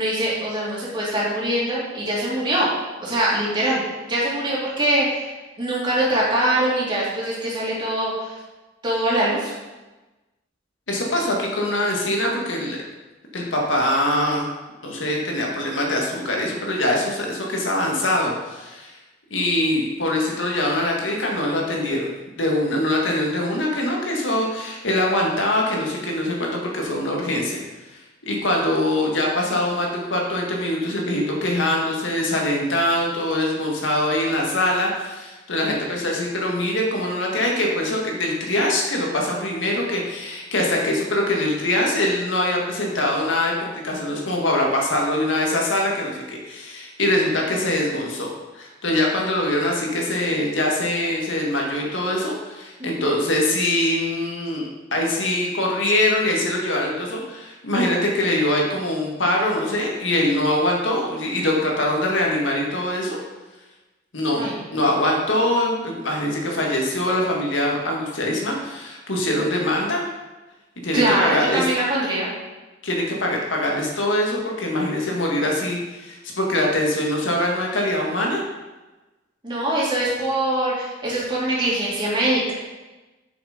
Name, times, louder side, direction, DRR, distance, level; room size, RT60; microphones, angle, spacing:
voice 1, 0.0-2.7 3.0-5.3 5.6-8.4 8.8-9.5 52.8-53.1 64.3-64.5 70.9-72.3 79.4-82.5, right 1 dB, 25° right, -6 dB, 2.6 m, -23 dB
voice 2, 10.9-12.8 13.3-14.5 14.8-19.0 19.3-22.0 22.4-27.6 28.2-48.3 48.5-54.6 54.9-63.2 64.1-64.4 64.7-70.0 70.8-71.7 72.8-78.4, left 1 dB, 85° left, -1 dB, 1.8 m, -23 dB
7.3 x 6.2 x 5.1 m, 1.1 s
head